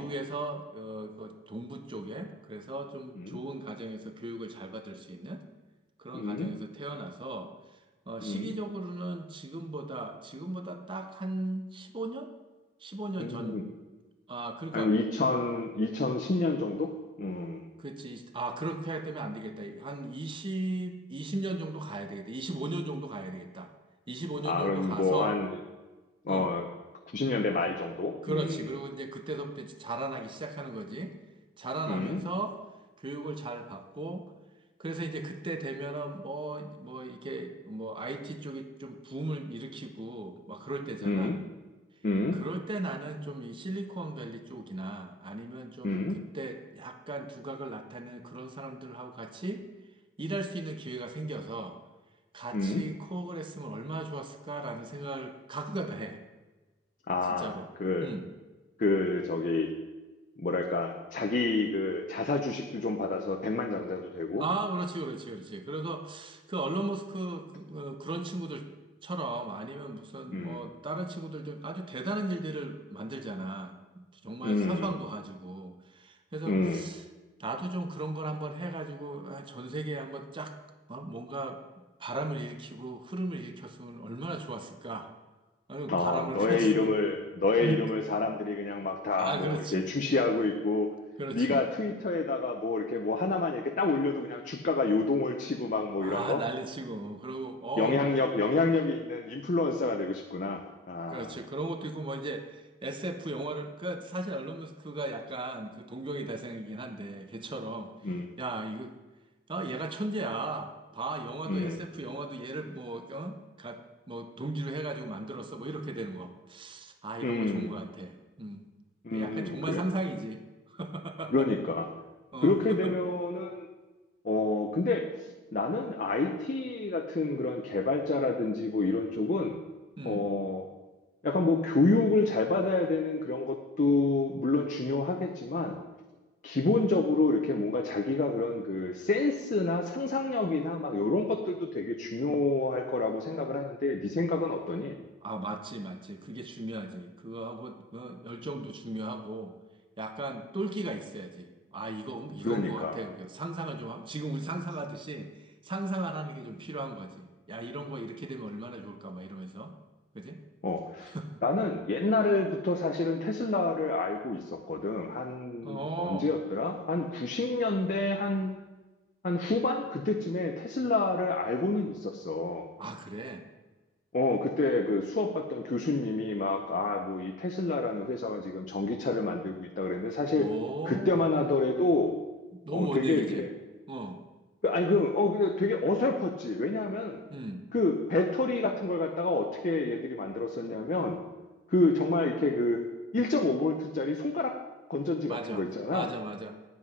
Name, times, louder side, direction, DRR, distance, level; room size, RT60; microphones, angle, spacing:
voice 1, 0.0-5.4 6.0-7.5 8.1-12.3 12.8-13.6 14.3-14.9 17.8-23.7 24.1-25.4 26.3-26.5 28.2-31.1 31.6-32.6 33.0-34.3 34.8-41.3 42.3-49.6 50.2-51.8 52.3-56.2 57.4-57.7 58.0-58.2 64.4-68.7 69.0-77.0 77.4-80.6 80.9-81.6 82.0-85.1 85.7-86.9 87.6-87.8 89.2-89.8 91.2-91.6 96.0-98.1 101.1-107.9 108.4-108.9 109.5-113.8 114.1-118.7 119.1-120.4 120.7-121.5 122.3-122.9 130.0-130.2 145.2-149.5 150.0-159.7 160.1-160.4 161.0-161.4 165.6-166.3 172.8-173.4 180.3-181.3 182.5-183.5 183.9-184.2 187.3-187.6 195.3-195.6 195.9-196.6, right 2 dB, 30° right, 8 dB, 0.7 m, -37 dB
voice 2, 6.1-6.5 8.2-8.6 13.2-13.6 14.7-16.9 17.2-17.6 24.4-25.6 26.2-26.7 27.1-28.7 31.9-32.2 41.0-41.4 42.0-42.4 45.8-46.2 52.5-52.8 57.1-57.5 57.8-58.1 58.8-59.7 60.4-64.4 70.3-70.6 74.4-74.9 76.5-76.8 85.9-90.9 91.3-96.4 97.8-101.4 108.0-108.3 111.5-111.8 117.2-117.8 119.0-119.8 121.3-121.9 122.4-123.7 124.2-129.6 130.0-130.6 131.2-135.8 136.4-145.0 152.4-153.0 160.6-161.1 161.4-168.5 169.2-172.6 174.1-180.5 180.9-182.1 182.7-183.5 184.6-187.2 187.7-191.2 191.7-192.8 193.1-194.6 194.9-196.1, left 3 dB, 45° left, 3 dB, 0.6 m, -28 dB
9.8 x 7.4 x 5.6 m, 1.2 s
head